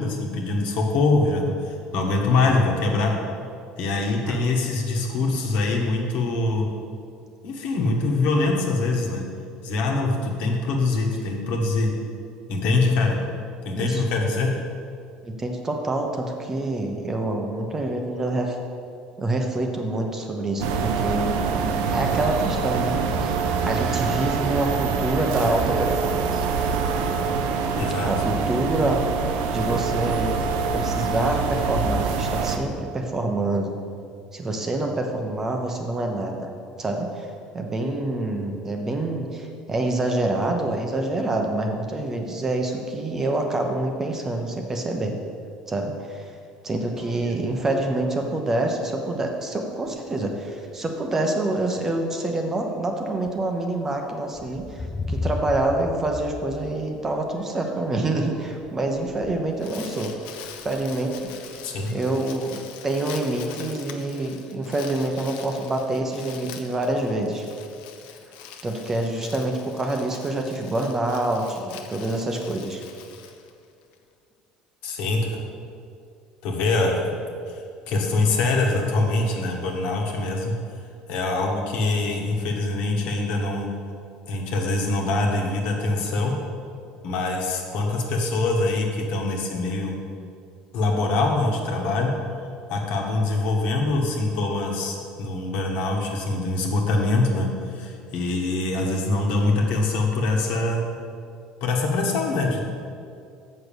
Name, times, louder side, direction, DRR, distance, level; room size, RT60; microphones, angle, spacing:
voice 1, 0.0-3.1 3.8-6.7 7.4-9.3 9.6-11.9 12.5-13.2 13.6-14.5 27.7-28.1 61.6-61.9 74.8-75.4 76.4-77.0 77.5-80.5 81.1-83.7 84.3-86.3 87.0-89.9 90.7-92.1 92.7-100.8 101.6-102.6, left 2 dB, 65° left, 1 dB, 1.5 m, -24 dB
voice 2, 15.2-18.6 19.2-21.4 21.9-26.5 28.1-30.3 30.7-33.8 34.3-36.5 36.8-45.2 45.7-46.4 46.6-54.8 55.1-60.2 60.6-61.3 61.9-67.5 68.6-72.8, right 2 dB, 15° right, 3 dB, 0.8 m, -26 dB
sound 1, 20.6-32.6, right 5 dB, 85° right, 0.8 m, -25 dB
sound 2, 47.0-47.9 48.6-48.7 49.2-49.5 49.8-50.4 51.1-51.3 51.7-62.4, left 3 dB, 15° left, 0.5 m, -38 dB
Crumpling crinkling, 59.5-73.9, left 8 dB, 80° left, 0.8 m, -44 dB
7.5 x 6.3 x 6.8 m, 2.4 s
cardioid pair, 155°, 2 cm